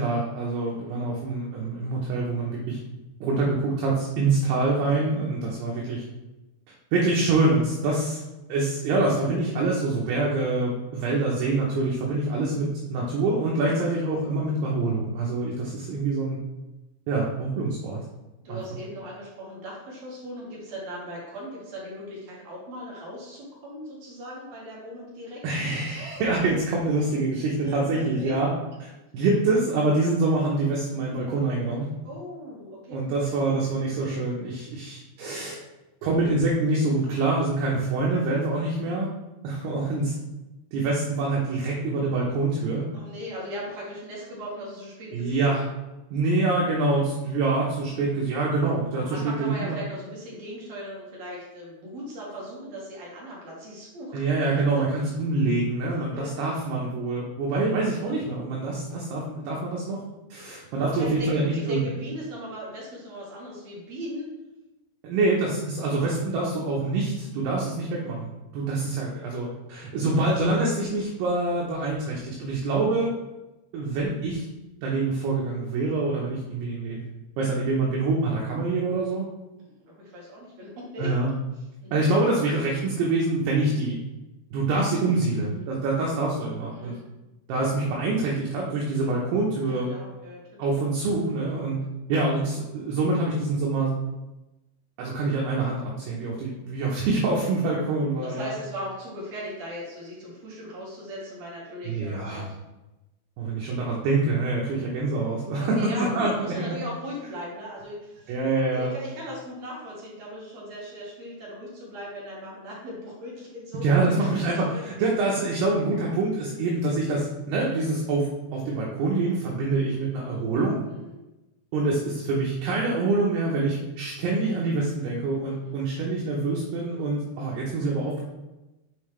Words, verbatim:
Ja, also, wir waren auf'm im im Hotel, wo man wirklich runtergeguckt hat ins Tal rein und das war wirklich wirklich schön und das ist ja, das verbinde ich alles so so Berge, Wälder, Seen natürlich, verbinde ich alles mit Natur und gleichzeitig auch immer mit Erholung. Also, i das ist irgendwie so 'n, ja, Erholungsort Du hast einfach. eben noch angesprochen, Dachgeschosswohnung. Gibt's denn da 'n Balkon? Gibt's da die Möglichkeit, auch mal rauszukommen sozusagen bei der Wohnung direkt? Ja, jetzt kommt 'ne lustige Geschichte. Tatsächlich, Okay. ja, gibt es, aber diesen Sommer haben die Wespen meinen Balkon eingenommen. Oh, okay. Und das war das war nicht so schön. Ich ich komme mit Insekten nicht so gut klar. Wir sind keine Freunde, werden wir auch nicht mehr. Und die Wespen waren halt direkt über der Balkontür. Oh ne, also, die haben praktisch 'n Nest gebaut und du hast es zu spät gesehen? Ja, ne, ja, genau, z ja, zu spät ges ja, genau, ja, zu spät Manchmal kann man ja gesehen, ja. vielleicht noch so 'n bisschen gegensteuern und vielleicht, äh, behutsam versuchen, dass sie einen anderen Platz sich suchen. Ja, ja, genau, man kann's umlegen, ne? Man das Ja. darf man wohl. Wobei, weiß ich auch nicht mehr, ob man das das darf darf man das noch? Man darf die Ja, auf ich jeden Fall ja denke nicht ich töten. denke, Bienen ist noch mal wa Wespen ist noch mal was anderes wie Bienen. Ne, das ist also, Wespen darfst du auch nicht du darfst es nicht wegmachen. Du das ist ja also, sobald solange es dich nicht be beeinträchtigt. Und ich glaube, wenn ich dagegen vorgegangen wäre oder wenn ich irgendwie irgendwie weiß ja nicht, wie man wen holt man, 'n Kammerjäger oder so? Hm, aber ich weiß auch nicht genau, ne. Ja. Also, ich glaube, das wäre rechtens gewesen, wenn ich die du darfst sie umsiedeln. Da da das darfst du immer. Und Mhm. da es mich beeinträchtigt hat durch diese Ja Balkontür klar, ja, natürlich. auf und zu, ne, und ja, und somit habe ich diesen Sommer also, kann ich an einer Hand abzählen, wie oft ich wie oft ich auf'm Balkon war, Das ja. heißt, es war auch zu gefährlich, da jetzt sie zum Frühstück rauszusetzen, weil natürlich, äh, Ja. ja Und wenn ich schon daran denke, ne, dann kriege ich ja Gänsehaut. Ja gut, man muss ja natürlich auch ruhig bleiben, ne? Also, Ja, ja, ich ja. ka ich kann das gut nachvollziehen. Ich glaube, es ist schon sehr, sehr schwierig, dann ruhig zu bleiben, wenn dein Marmeladenbrötchen so Ja, das macht mich einfach d das ich glaube, 'n guter Punkt ist eben, dass ich das ne, dieses auf auf dem Balkon liegen verbinde ich mit 'ner Erholung. Mhm. Und es ist für mich keine Erholung mehr, wenn ich ständig an die Wespen denke und und ständig nervös bin und: „Oh, jetzt muss ich aber auf“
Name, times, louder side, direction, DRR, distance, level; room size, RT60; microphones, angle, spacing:
voice 1, 0.0-2.8 3.2-6.0 6.9-8.2 8.5-16.4 17.1-18.0 18.5-18.6 25.4-28.5 28.8-31.9 32.9-35.6 36.0-39.1 39.4-40.1 40.7-42.9 45.1-45.6 46.1-49.8 54.1-60.0 60.3-61.8 65.0-73.1 73.7-74.5 74.8-77.0 77.4-79.3 81.0-81.3 81.9-84.0 84.5-87.0 87.5-89.9 90.6-91.8 92.1-93.9 95.0-98.5 101.9-102.5 103.4-106.8 108.3-108.9 113.7-120.8 121.7-128.2, right 3 dB, 75° right, -3 dB, 2.7 m, -25 dB
voice 2, 4.8-5.1 18.4-25.4 27.6-28.3 32.0-32.9 42.9-45.5 49.0-55.2 56.0-56.4 60.8-64.3 65.2-65.4 65.9-66.1 79.6-81.3 81.8-82.1 85.5-85.7 86.7-87.1 89.7-90.7 91.4-91.7 98.2-102.6 104.6-104.9 105.6-108.3 108.7-115.1 120.8-121.2 125.5-125.8, equal, 60° right, -4 dB, 1.9 m, -39 dB
7.3 x 5.4 x 3.3 m, 1.0 s
omnidirectional pair, 5.2 m